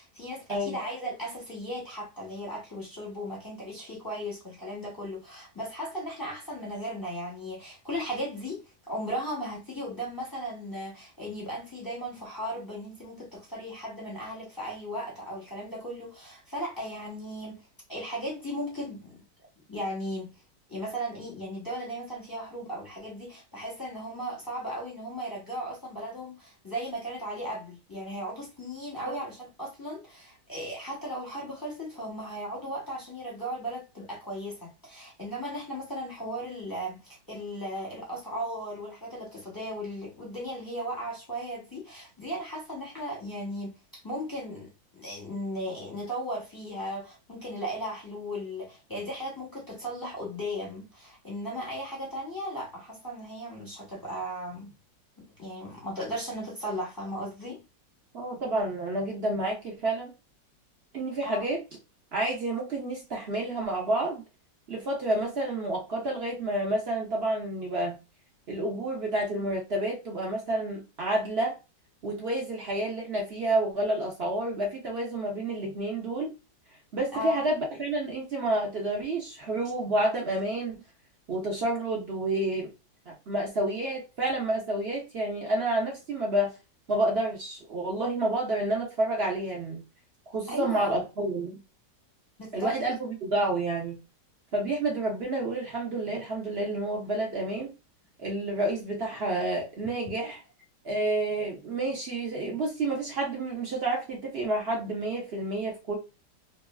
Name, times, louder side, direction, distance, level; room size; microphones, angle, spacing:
voice 1, 0.0-8.6 8.9-17.6 17.9-19.2 19.7-20.4 20.7-54.7 55.2-57.6 61.2-61.5 77.1-77.4 90.5-91.0 92.4-92.7, equal, 15° left, 0.7 m, -36 dB
voice 2, 58.1-60.1 60.9-61.6 62.1-64.2 64.7-68.0 68.5-71.6 72.0-76.3 76.9-80.8 81.3-82.7 83.1-86.5 86.9-89.8 90.3-91.6 92.5-94.0 94.5-97.7 98.2-100.4 100.8-106.0, right 2 dB, 50° right, 0.7 m, -29 dB
3.1 x 2.5 x 2.3 m
omnidirectional pair, 2.0 m